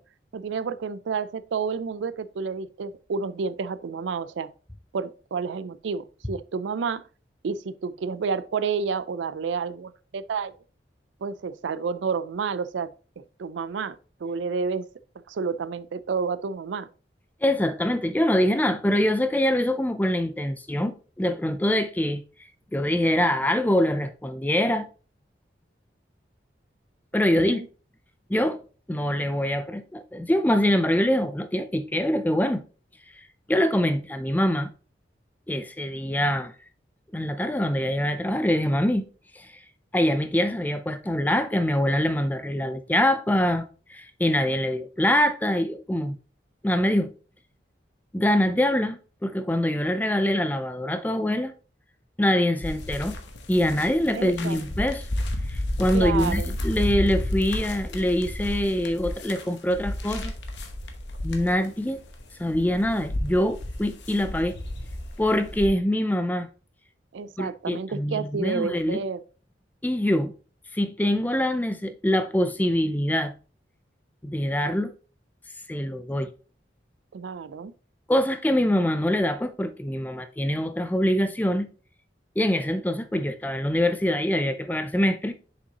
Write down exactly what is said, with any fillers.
No tiene por qué entrarse todo el mundo de que tú le diste unos dientes a tu mamá, o sea, por, ¿cuál es el motivo? Si es tu mamá y si tú quieres velar por ella o darle algún detalle, pues es algo normal, o sea, es tu mamá, tú le debes absolutamente todo a tu mamá. Exactamente, yo no dije nada, pero yo sé que ella lo hizo como con la intención, de pronto de que yo dijera algo o le respondiera, pero yo dije, yo no le voy a prestar atención, más sin embargo yo le dije, bueno, tía, qué chévere, qué bueno. Yo le comenté a mi mamá ese día en la tarde cuando ella llegaba de trabajar, y le dije, mami, allá mi tía se había puesto a hablar, que a mi abuela le mandó a arreglar la chapa y nadie le dio plata, y yo como, nada, me dijo, ganas de hablar, porque cuando yo le regalé la lavadora a tu abuela, nadie se enteró y a nadie le pedí ni un Exacto, peso. Cuando yo claro. le, le, le fui, a- le hice, otra- le compré otras cosas, nadie sabía nada. Yo fui y la pagué porque es mi mamá, porque a Exactamente, es que mí así me debe duele ser. y yo, si tengo la, nece- la posibilidad de darlo, se lo doy. Claro, Cosas que mi mamá no le da, pues porque mi mamá tiene otras obligaciones y en ese entonces pues yo estaba en la universidad y había que pagar semestre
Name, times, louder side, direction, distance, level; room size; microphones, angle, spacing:
voice 1, 0.3-4.5 4.9-7.0 7.4-10.5 11.2-14.9 15.3-16.9 27.3-27.7 54.1-54.6 55.9-56.6 67.1-69.2 77.1-77.7, right 5 dB, 85° right, 0.4 m, -30 dB
voice 2, 17.4-22.2 22.7-24.9 27.1-27.6 28.3-28.6 28.9-32.6 33.5-34.7 35.5-36.5 37.1-39.1 39.3-39.5 39.9-46.2 46.6-47.1 48.1-51.5 52.2-53.2 53.5-55.1 55.5-60.3 61.2-62.0 62.4-64.6 65.2-66.5 67.4-69.0 69.8-70.3 70.7-73.3 74.2-74.9 75.7-76.3 78.1-81.7 82.4-85.3, left 1 dB, 10° left, 0.4 m, -24 dB
sound 1, 52.6-65.7, left 1 dB, 75° left, 1.1 m, -32 dB
6.6 x 5.2 x 2.9 m
head